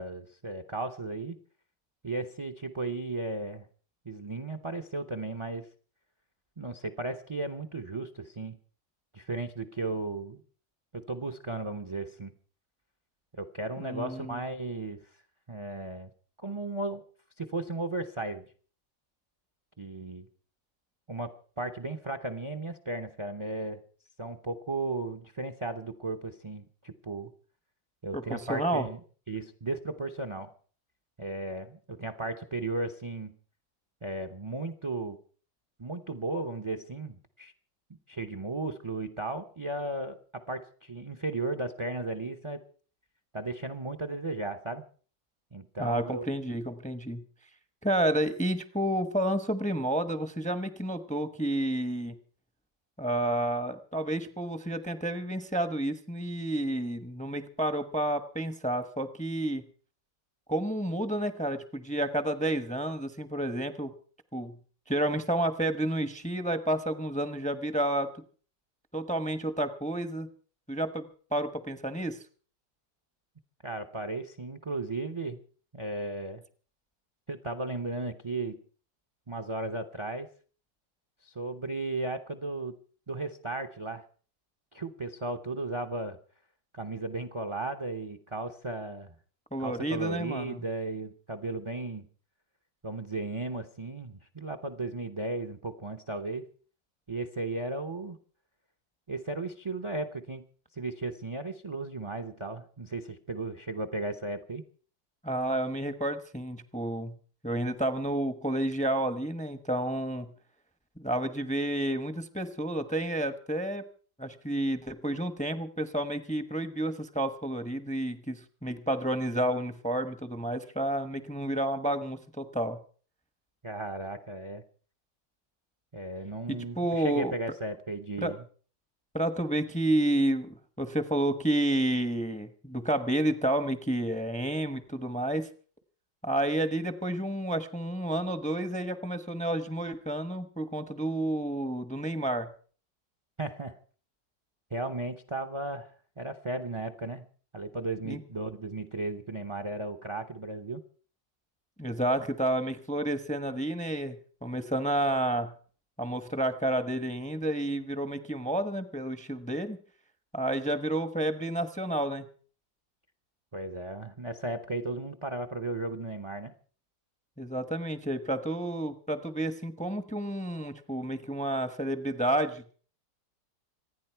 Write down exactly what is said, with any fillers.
é, calças aí. E esse tipo aí, é, Slim, apareceu também, mas não sei, parece que é muito justo, assim. Diferente do que eu, eu tô buscando, vamos dizer assim. Eu quero um negócio Hum, mais, é, como um, o- se fosse um oversized. Que uma parte bem fraca minha é minhas pernas, cara. Minha- são um pouco diferenciadas do corpo, assim. Tipo, eu tenho a parte, proporcional? isso, desproporcional. É, eu tenho a parte superior, assim, é, muito, muito boa, vamos dizer assim, cheio de músculo e tal. E a, a parte inferior das pernas ali tá, tá deixando muito a desejar, sabe? Ah, Então, compreendi, compreendi. Cara, e tipo, falando sobre moda, você já meio que notou que ah, talvez tipo, você já tenha até vivenciado isso e não meio que parou pra pensar. Só que como muda, né, cara? Tipo, de a cada dez anos, assim, por exemplo, tipo, geralmente tá uma febre no estilo, aí passa alguns anos e já vira tu- totalmente outra coisa. Tu já pa- parou pra pensar nisso? cara, parei sim. Inclusive, é, eu tava lembrando aqui umas horas atrás sobre a época do, do Restart lá, que o pessoal todo usava camisa bem colada e calça, calça Colorida, né, mano? colorida e cabelo bem, vamos dizer, emo assim, acho que lá para dois mil e dez, um pouco antes talvez. E esse aí era o, esse era o estilo da época, quem se vestia assim era estiloso demais e tal. Não sei se você pegou, chegou a pegar essa época aí. Ah, eu me recordo sim, tipo, eu ainda estava no colegial ali, né? Então dava de ver muitas pessoas, até, até acho que depois de um tempo o pessoal meio que proibiu essas calças coloridas e quis meio que padronizar o uniforme e tudo mais pra meio que não virar uma bagunça total. Caraca, é, é, não, E não cheguei a tipo, pegar essa época aí de. pra, pra tu ver que você falou que do cabelo e tal, meio que é emo e tudo mais. Aí ali depois de um, acho que um ano ou dois, aí já começou o negócio de moicano por conta do, do Neymar. Realmente tava, era febre na época, né? Ali para E- dois mil e doze, dois mil e treze, que o Neymar era o craque do Brasil. Exato, que tava meio que florescendo ali, né? Começando a, a mostrar a cara dele ainda e virou meio que moda, né? Pelo estilo dele. Aí já virou febre nacional, né? Pois é, nessa época aí todo mundo parava para ver o jogo do Neymar, né? Exatamente. Aí pra tu, pra tu ver assim como que um, tipo, meio que uma celebridade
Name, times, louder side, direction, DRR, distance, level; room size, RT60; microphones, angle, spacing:
voice 1, 0.0-1.4 2.0-3.7 4.0-5.7 6.6-8.6 9.1-10.4 10.9-12.3 13.4-15.0 15.5-16.1 16.4-17.0 17.4-18.5 19.8-20.3 21.1-23.8 24.2-27.3 28.0-29.0 29.3-30.5 31.2-33.3 34.0-35.2 35.8-37.5 38.1-42.6 43.3-44.8 45.5-46.3 73.6-75.4 75.7-76.4 77.3-78.6 79.3-80.3 81.2-82.8 83.1-84.0 84.7-86.2 86.7-89.1 89.6-92.1 92.8-96.4 97.1-98.2 99.1-100.4 100.8-104.6 123.6-124.6 125.9-128.4 143.4-143.7 144.7-145.9 146.2-147.2 147.5-150.8 163.5-166.5, right 2 dB, 35° right, 8 dB, 0.5 m, -35 dB
voice 2, 13.8-14.4 28.1-28.9 45.8-47.2 47.8-52.2 53.0-59.6 60.5-63.9 64.3-64.6 64.9-68.1 68.9-70.3 70.7-72.2 89.5-90.6 105.2-107.2 107.4-110.3 111.0-113.8 114.2-122.8 126.5-127.3 128.2-128.3 129.1-135.5 136.2-142.5 148.0-148.2 151.8-154.2 154.4-155.5 156.0-159.8 160.3-162.3 167.4-172.7, right 1 dB, 5° left, 10 dB, 0.6 m, -30 dB
26.5 x 9.7 x 4.6 m, 0.42 s
omnidirectional pair, 2.0 m